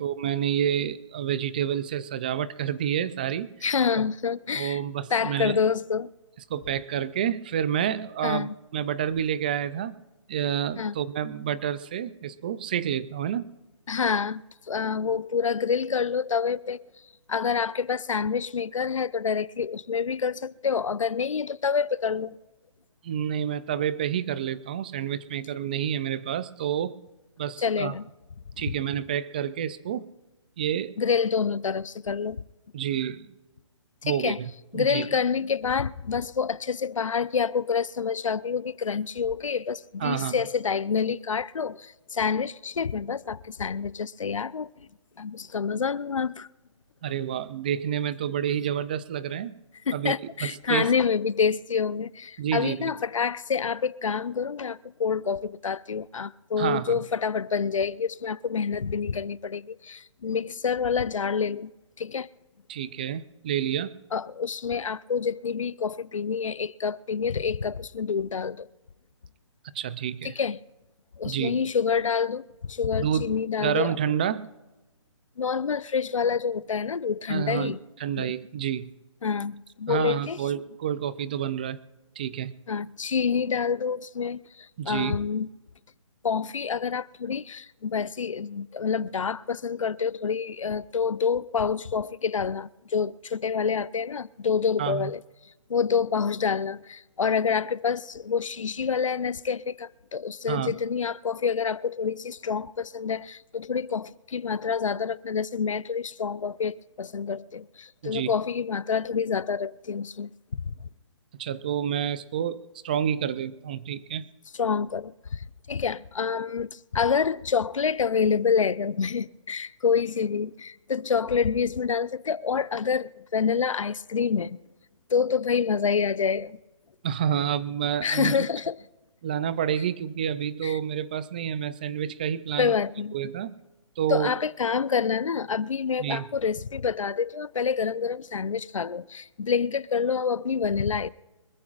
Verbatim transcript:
तो मैंने ये वेजिटेबल से सजावट कर दी है सारी। हाँ, हाँ, तो बस पैक कर दो उसको। इसको पैक करके फिर मैं हाँ, आ, मैं बटर भी लेके आया था, हाँ, तो मैं बटर से इसको सेक लेता हूँ, है ना। हाँ, आ, वो पूरा ग्रिल कर लो तवे पे। अगर आपके पास सैंडविच मेकर है तो डायरेक्टली उसमें भी कर सकते हो, अगर नहीं है तो तवे पे कर लो। नहीं, मैं तवे पे ही कर लेता हूँ, सैंडविच मेकर नहीं है मेरे पास, तो बस चलेगा। ठीक है, मैंने पैक करके इसको ये ग्रिल दोनों तरफ से कर लो जी। ठीक है, ग्रिल करने के बाद बस वो अच्छे से बाहर की आपको क्रस्ट समझ आ गई होगी, क्रंची हो गई, बस बीच से ऐसे डायगोनली काट लो सैंडविच की शेप में, बस आपके सैंडविचेस तैयार हो गए। अब इसका मजा लो आप। अरे वाह, देखने में तो बड़े ही जबरदस्त लग रहे हैं, अभी खाने में भी टेस्टी होंगे। अभी ना फटाक से आप एक काम करो, मैं आपको कोल्ड कॉफी बताती हूँ आपको, हाँ, जो फटाफट बन जाएगी, उसमें आपको मेहनत भी नहीं करनी पड़ेगी। मिक्सर वाला जार ले लो, ठीक है। ठीक है, ले लिया। और उसमें आपको जितनी भी कॉफी पीनी है, एक कप पीनी है तो एक कप उसमें दूध डाल दो। अच्छा, ठीक है। ठीक है, उसमें ही शुगर डाल दो, शुगर चीनी डाल दो। गरम ठंडा? नॉर्मल फ्रिज वाला जो होता है ना दूध, ठंडा ही। ठंडा ही जी। हाँ, हाँ, कोल्ड कोल्ड कॉफी तो बन रहा है, ठीक है। हाँ, चीनी डाल दो उसमें जी। कॉफ़ी अगर आप थोड़ी वैसी मतलब डार्क पसंद करते हो थोड़ी, तो दो पाउच कॉफ़ी के डालना, जो छोटे वाले आते हैं ना दो दो रुपए वाले, वो दो पाउच डालना। और अगर आपके पास वो शीशी वाला है नेस्कैफे का, तो उससे हाँ, जितनी आप कॉफ़ी, अगर आपको थोड़ी सी स्ट्रॉन्ग पसंद है तो थोड़ी कॉफ़ी की मात्रा ज़्यादा रखना। जैसे मैं थोड़ी स्ट्रॉन्ग कॉफ़ी पसंद करती हूँ, तो मैं कॉफ़ी की मात्रा थोड़ी ज़्यादा रखती हूँ उसमें। अच्छा, तो मैं इसको स्ट्रॉन्ग ही कर देता हूँ, ठीक है। स्ट्रॉन्ग करो, ठीक है। um, अगर चॉकलेट अवेलेबल है घर में कोई सी भी, तो चॉकलेट भी इसमें डाल सकते हैं। और अगर वेनिला आइसक्रीम है तो तो भाई मज़ा ही आ जाएगा। हाँ, अब मैं लाना पड़ेगी, क्योंकि अभी तो मेरे पास नहीं है, मैं सैंडविच का ही प्लान हुआ था। तो, तो आप एक काम करना ना, अभी मैं आपको रेसिपी बता देती हूँ, आप पहले गरम गरम सैंडविच खा लो, ब्लिंकिट कर लो आप अपनी वनीला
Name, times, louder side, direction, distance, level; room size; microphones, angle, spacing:
voice 1, 0.0-3.5 4.0-4.1 4.5-5.6 6.5-9.9 10.3-13.5 23.0-27.0 27.4-28.0 28.6-30.1 30.6-31.0 32.7-33.4 34.0-35.1 40.0-40.4 47.0-49.5 49.9-50.1 50.4-50.9 52.4-52.9 56.6-57.0 62.7-63.9 69.7-70.4 71.2-71.6 73.0-73.3 73.6-74.5 77.3-78.9 79.9-81.8 82.2-82.5 84.8-85.2 94.8-95.1 100.5-100.8 108.0-108.3 111.4-114.3 127.0-128.4 129.2-132.8 133.1-133.5 134.0-134.4 136.0-136.3, right 9 dB, 15° right, 0.4 m, -29 dB
voice 2, 3.6-4.8 5.1-6.1 8.2-8.5 10.8-10.9 13.9-14.4 14.7-16.8 17.3-22.4 27.6-28.0 31.0-32.4 34.0-34.4 34.7-44.9 45.2-46.5 49.9-61.7 62.0-62.3 64.1-68.7 70.2-70.6 71.2-73.9 75.4-77.8 78.2-78.3 79.2-80.4 82.7-85.5 86.2-95.2 95.7-110.7 114.6-124.6 125.1-126.6 128.0-128.8 130.6-130.8 132.6-133.1 134.1-141.1, left 6 dB, 90° left, 0.7 m, -27 dB
25.0 x 14.5 x 2.5 m
hypercardioid pair, 165°, 16 cm